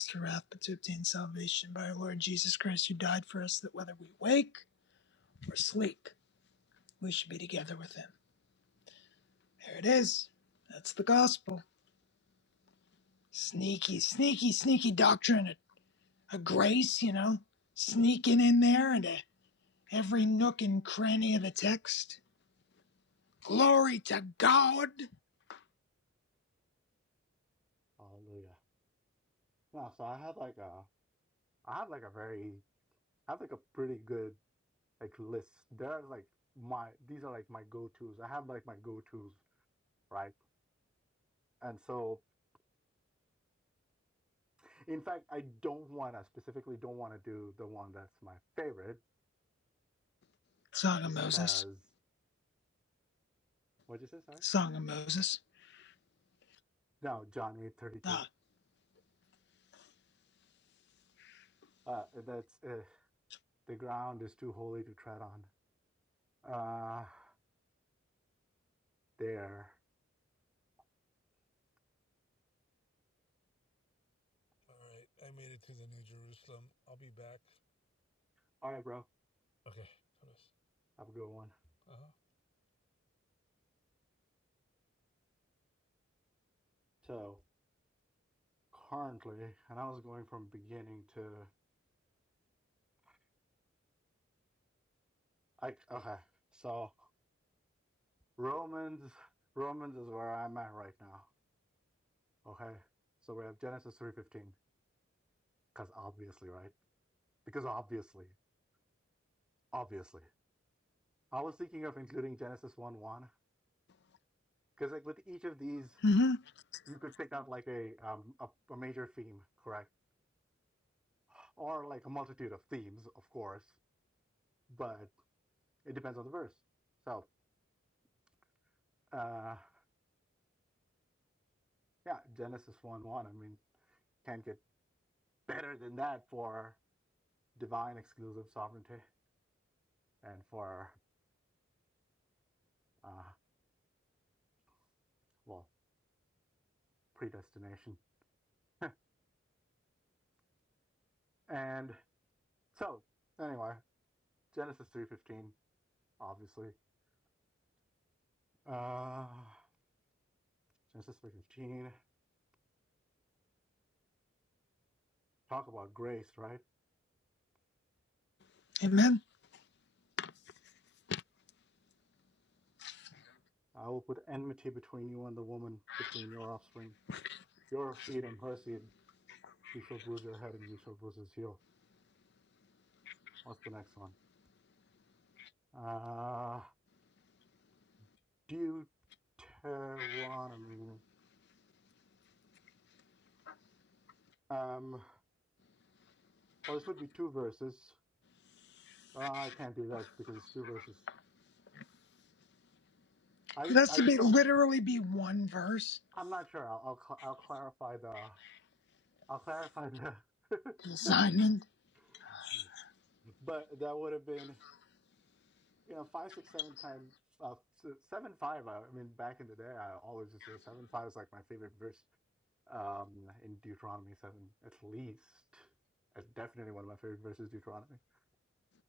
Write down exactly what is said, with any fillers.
to wrath, but to obtain salvation by our Lord Jesus Christ, who died for us, that whether we wake or sleep, we should be together with him. There it is. That's the gospel. Sneaky, sneaky, sneaky doctrine. A, a grace, you know, sneaking in there into every nook and cranny of the text. Glory to God. Hallelujah. No, so I had like a, I have like a very, I have like a pretty good like list. There are like my, these are like my go-tos. I have like my go-tos, right? And so, in fact, I don't want to, specifically don't want to do the one that's my favorite. Song of Moses. What'd you say, sorry? Song of Moses. No, John eight thirty-two. Ah. Uh, that's, uh, the ground is too holy to tread on. Uh, there. I made it to the New Jerusalem. I'll be back. All right, bro. Okay. Have a good one. Uh-huh. So, currently, and I was going from beginning to... I Okay, so, Romans, Romans is where I'm at right now. Okay, so we have Genesis three fifteen. Because obviously, right? Because obviously. Obviously. I was thinking of including Genesis one one. Because like with each of these, mm-hmm. you could pick out like a, um, a a major theme, correct? Or like a multitude of themes, of course. But it depends on the verse. So, uh, yeah, Genesis one one. I mean, can't get better than that for divine exclusive sovereignty and for uh, well, predestination. And so anyway, Genesis three fifteen, obviously. Uh, Genesis three fifteen. Talk about grace, right? Amen. I will put enmity between you and the woman, between your offspring. Your seed and her seed. You shall bruise your head and you shall bruise his heel. What's the next one? Uh, Deuteronomy. Um... Well, this would be two verses. Uh, I can't do that because it's two verses. I, it has to I be literally be one verse. I'm not sure. I'll I'll, I'll clarify the. I'll clarify the assignment. But that would have been, you know, five, six, seven times. Uh, seven, five. I mean, back in the day, I always just say seven, five is like my favorite verse. Um, in Deuteronomy seven, at least. It's definitely one of my favorite verses, Deuteronomy.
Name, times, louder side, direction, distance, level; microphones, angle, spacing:
voice 1, 0.0-4.6 5.4-5.9 7.0-8.1 9.6-10.3 10.7-11.6 13.3-15.5 16.3-17.4 17.8-19.2 19.9-22.1 23.4-25.1 25.5-25.6 50.7-51.6 54.4-55.4 58.0-58.3 116.0-116.4 168.7-169.2 170.2-170.3 171.1-171.2 172.8-173.0 175.9-176.2 177.1-177.4 179.6-179.8 185.4-185.5 190.0-190.3 193.5-193.6 199.4-199.5 201.8-201.9 203.7-206.0 210.9-211.6 212.2-212.9 220.4-220.6, left 4 dB, 60° left, 0.6 m, -30 dB
voice 2, 28.0-28.6 29.7-30.9 31.7-32.6 33.3-34.4 35.0-36.3 36.6-39.3 40.1-40.3 41.6-42.2 44.6-49.0 51.3-51.8 53.9-54.4 57.0-58.2 61.9-63.1 63.7-65.5 66.4-67.3 69.2-69.8 78.6-79.0 81.0-81.6 87.0-87.4 88.7-91.5 93.1-93.2 95.6-97.1 98.4-99.3 99.6-101.3 102.4-102.9 103.2-104.5 105.7-106.7 107.5-108.3 109.7-110.3 111.3-113.3 114.8-116.0 116.9-119.9 121.3-123.8 124.7-125.1 125.8-126.6 127.1-127.3 129.1-129.8 132.1-133.6 133.9-134.0 134.2-134.6 135.5-136.8 137.6-139.1 140.2-141.0 143.0-143.4 145.5-145.7 147.2-148.0 148.8-148.9 151.5-152.0 152.7-153.0 153.4-153.8 154.5-155.5 156.2-156.7 158.7-159.7 160.9-162.0 165.5-166.6 173.7-176.9 177.7-178.9 179.7-181.6 183.4-184.1 185.7-186.7 188.5-188.9 189.4-191.0 194.5-195.2 196.7-198.0 199.1-201.1 203.5-204.3 206.1-208.4 209.3-210.2 210.5-210.8 211.0-211.1 212.0-212.2 212.5-212.7 213.2-214.6 215.9-217.1 217.4-222.0 222.7-225.7 226.1-228.0, equal, 5° right, 2.6 m, -45 dB
voice 3, 74.7-77.4 79.7-80.0 80.2-80.5 81.9-82.1, left 1 dB, 30° left, 6.2 m, -55 dB
head